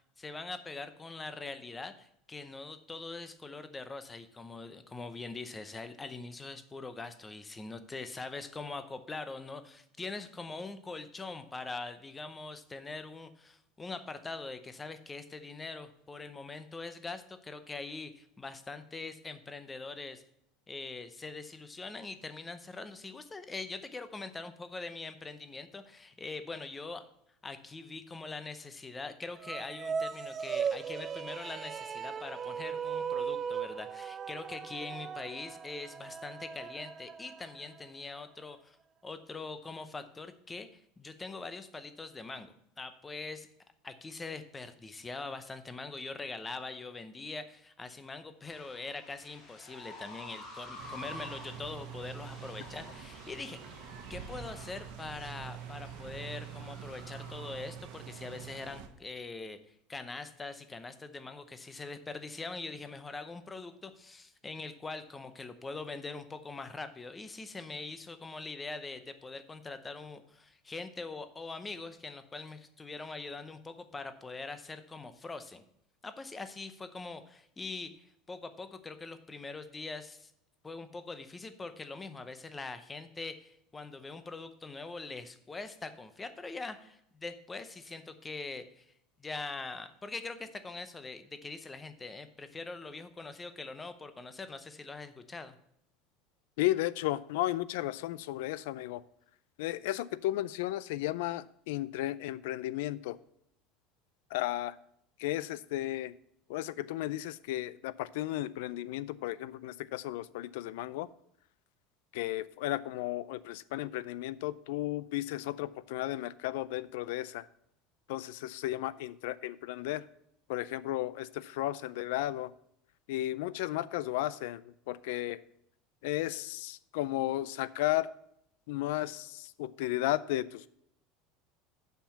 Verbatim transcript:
se van a pegar con la realidad que no todo es color de rosa y como, como bien dices, al, al inicio es puro gasto y si no te sabes cómo acoplar o no tienes como un colchón para, digamos, tener un, un apartado de que sabes que este dinero por el momento es gasto, creo que ahí bastantes emprendedores eh, se desilusionan y terminan cerrando. Si gustas, eh, yo te quiero comentar un poco de mi emprendimiento. Eh, bueno, yo... Aquí vi como la necesidad, creo que hay un término que hay que ver primero la necesidad para poner un producto, ¿verdad? Creo que aquí en mi país es bastante caliente y también tenía otro, otro como factor que yo tengo varios palitos de mango. Ah, pues aquí se desperdiciaba bastante mango, yo regalaba, yo vendía así mango, pero era casi imposible también el comérmelos yo todos o poderlos aprovechar. Y dije, ¿qué puedo hacer para, para poder como aprovechar todo esto? Porque si a veces eran eh, canastas y canastas de mango que sí se desperdiciaban, y yo dije, mejor hago un producto en el cual como que lo puedo vender un poco más rápido. Y sí se me hizo como la idea de, de poder contratar un, gente o, o amigos que en los cuales me estuvieron ayudando un poco para poder hacer como frozen. Ah, pues sí, así fue como, y poco a poco creo que los primeros días fue un poco difícil porque lo mismo, a veces la gente cuando ve un producto nuevo les cuesta confiar, pero ya después sí siento que ya, porque creo que está con eso de, de que dice la gente, eh, prefiero lo viejo conocido que lo nuevo por conocer, no sé si lo has escuchado. Sí, de hecho, no hay mucha razón sobre eso, amigo. Eh, eso que tú mencionas se llama entre- emprendimiento, ah, que es este, por eso que tú me dices que a partir de un emprendimiento, por ejemplo, en este caso los palitos de mango, que era como el principal emprendimiento, tú viste otra oportunidad de mercado dentro de esa. Entonces eso se llama intra- emprender. Por ejemplo, este Frozen de helado. Y muchas marcas lo hacen porque es como sacar más utilidad de tus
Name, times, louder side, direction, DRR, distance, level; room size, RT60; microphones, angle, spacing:
voice 1, 0.2-20.2 20.7-27.1 27.4-38.8 39.0-43.5 43.8-53.6 54.1-75.6 76.0-80.3 80.6-88.9 89.2-95.6, left 3 dB, 10° left, 11 dB, 0.6 m, -43 dB
sound 1, 29.4-37.9, right 7 dB, 25° right, 0.3 m, -38 dB
sound 2, 48.4-57.6, left 1 dB, 30° left, 2.6 m, -50 dB
sound 3, 50.7-58.9, right 8 dB, 55° right, 1.1 m, -46 dB
voice 2, 96.6-99.0 99.6-103.2 104.3-104.8 105.2-106.1 106.5-111.1 112.1-117.5 118.1-120.0 120.5-122.5 123.1-125.4 126.0-128.1 128.7-130.7, left 15 dB, 80° left, 19 dB, 0.4 m, -34 dB
7.2 x 5.7 x 7.0 m, 0.74 s
cardioid pair, 160°, 0 cm